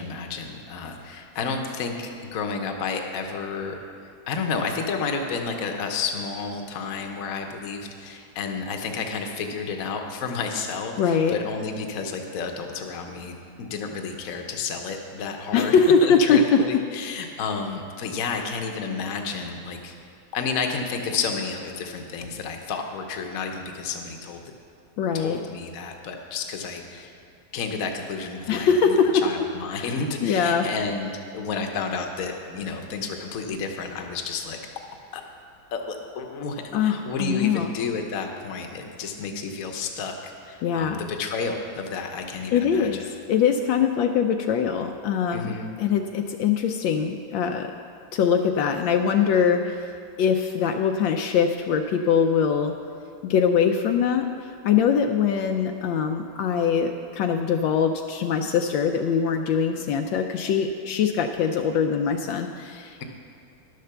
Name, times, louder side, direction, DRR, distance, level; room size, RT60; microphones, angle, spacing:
voice 1, 0.0-3.8 4.3-15.8 16.0-19.9 20.3-24.4 25.1-27.1 27.5-34.6 35.1-35.2 35.7-43.0 45.3-45.7, left 5 dB, 55° left, 4 dB, 1.2 m, -31 dB
voice 2, 11.0-11.3 15.5-16.6 25.0-25.4 28.5-29.1 29.7-30.0 30.2-30.7 36.7-37.7 40.6-41.0 42.5-43.0 43.3-47.7 48.1-49.9 50.2-52.7 53.2-54.3 54.6-63.0, left 6 dB, 80° left, 5 dB, 1.3 m, -22 dB
11.0 x 6.6 x 6.8 m, 2.3 s
omnidirectional pair, 2.1 m